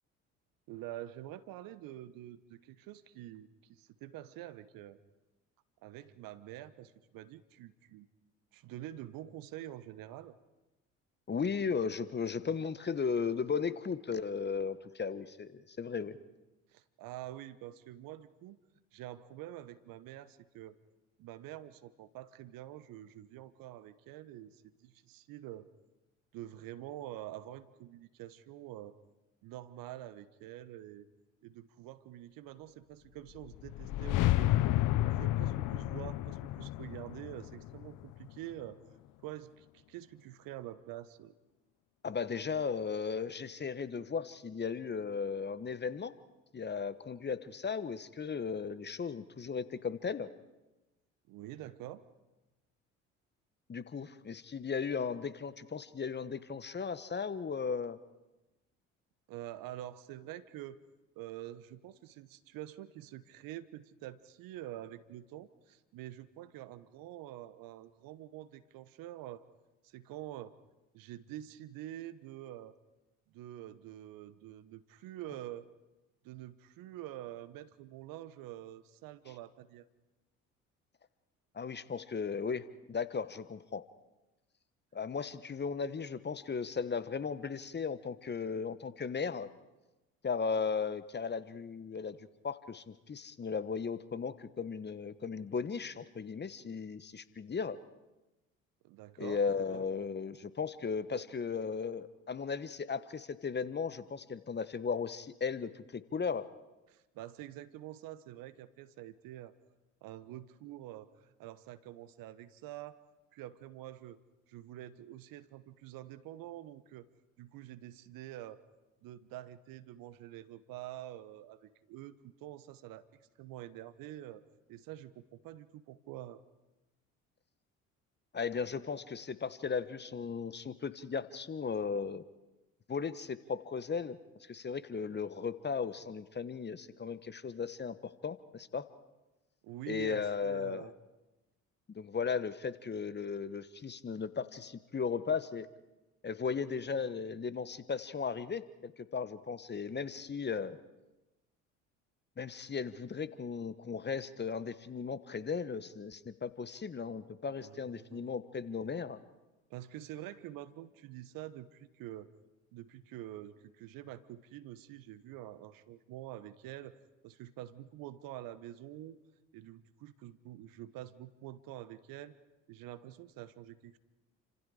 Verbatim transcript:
Là, j'aimerais parler de, de, de quelque chose qui, qui s'était passé avec, euh, avec ma mère, parce que tu m'as dit que tu, tu, tu donnais de bons conseils en général. Oui, euh, je peux, je peux me montrer de, de bonne écoute, euh, en tout cas, oui, c'est, c'est vrai, oui. Ah oui, parce que moi, du coup, j'ai un problème avec ma mère, c'est que ma mère, on s'entend pas très bien, je, je vis encore avec elle et c'est difficile de vraiment euh, avoir une communication euh, normale avec elle et, et de pouvoir communiquer. Maintenant, c'est presque comme si on se détestait, on ne pouvait presque plus se voir, presque plus se regarder. euh, C'est extrêmement compliqué. euh. Toi, est-ce qu- qu'est-ce que tu ferais à ma place? Ah bah déjà, euh, j'essaierai de voir s'il y a eu euh, un événement qui a conduit à tout ça, ou est-ce que euh, les choses ont toujours été comme telles. Oui, d'accord. Du coup, est-ce qu'il y a eu un déclencheur, tu penses qu'il y a eu un déclencheur à ça ou euh, Euh, alors, c'est vrai que euh, je pense que c'est une situation qui se crée petit à petit euh, avec le temps, mais je crois qu'un grand, euh, un grand moment déclencheur, euh, c'est quand euh, j'ai décidé de, euh, de, de, de ne plus, euh, de ne plus euh, mettre mon linge euh, sale dans la panière. Ah oui, je pense que oui, d'accord, je comprends. Ah, moi, si tu veux mon avis, je pense que ça l'a vraiment blessée en tant que en tant que mère. car, euh, car elle a dû, elle a dû croire que son fils ne la voyait autrement que comme une, comme une boniche, entre guillemets, si, si je puis dire. Et D'accord, très bien. euh, je pense que, parce que, euh, à mon avis, c'est après cet événement, je pense qu'elle t'en a fait voir aussi, elle, de toutes les couleurs. Bah, c'est exactement ça. C'est vrai qu'après, ça a été euh, un retour. euh, Alors, ça a commencé avec ça. Puis après, moi, je, je voulais être- aussi être un peu plus indépendant. Donc, euh, du coup, j'ai décidé euh, de, d'arrêter de manger les repas euh, avec eux tout le temps. Ça, ça l'a extrêmement énervé. euh, et ça, je comprends pas du tout pourquoi. Ah, eh bien, je pense que c'est parce qu'elle a vu son, son petit garçon euh, voler de ses propres ailes, parce que c'est vrai que le, le repas au sein d'une famille, c'est quand même quelque chose d'assez important, n'est-ce pas? Oui, Et, assez. euh, euh, Donc voilà, le fait que le, le fils ne, ne participe plus au repas, c'est, elle voyait déjà l'émancipation arriver quelque part, je pense. Et même si, euh, même si elle voudrait qu'on qu'on reste indéfiniment près d'elle, ce, ce n'est pas possible, hein. On ne peut pas rester ah, indéfiniment non. auprès de nos mères. Parce que c'est vrai que maintenant que tu dis ça, depuis que, depuis que, que, que j'ai ma copine aussi, j'ai vu un, un changement avec elle, parce que je passe beaucoup moins de temps à la maison, et du, du coup, je, pose beau- je passe beaucoup moins de temps avec elle, et j'ai l'impression que ça a changé quelque chose.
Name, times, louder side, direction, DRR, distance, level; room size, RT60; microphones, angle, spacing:
voice 1, 0.7-5.0 5.8-8.1 8.5-10.3 16.7-18.6 18.9-20.8 21.2-25.7 26.3-29.0 29.4-31.1 31.4-34.5 35.0-38.8 39.2-41.3 51.3-52.0 59.3-60.8 61.1-69.4 69.8-70.5 70.9-72.8 73.3-75.7 76.2-79.9 98.8-99.4 99.7-99.9 106.9-109.5 110.0-113.0 113.3-114.2 114.5-117.1 117.4-118.6 119.0-124.4 124.7-126.4 139.6-140.9 157.5-158.3 159.7-162.3 162.7-169.2 169.5-172.3 172.7-174.0, right 13 dB, 60° right, 14 dB, 1.2 m, -47 dB
voice 2, 11.3-16.2 42.0-46.1 46.5-50.3 53.7-58.0 81.5-83.8 84.9-89.5 90.2-97.8 99.2-106.5 128.3-132.2 132.9-134.2 134.5-138.9 139.9-140.9 141.9-145.7 146.2-150.8 152.4-159.2, left 5 dB, 25° left, 14 dB, 1.2 m, -36 dB
impact-reverse-soft, 33.4-38.5, left 15 dB, 55° left, 0.8 m, -31 dB
29.5 x 26.0 x 5.0 m, 1.1 s
hypercardioid pair, 55°, 39 cm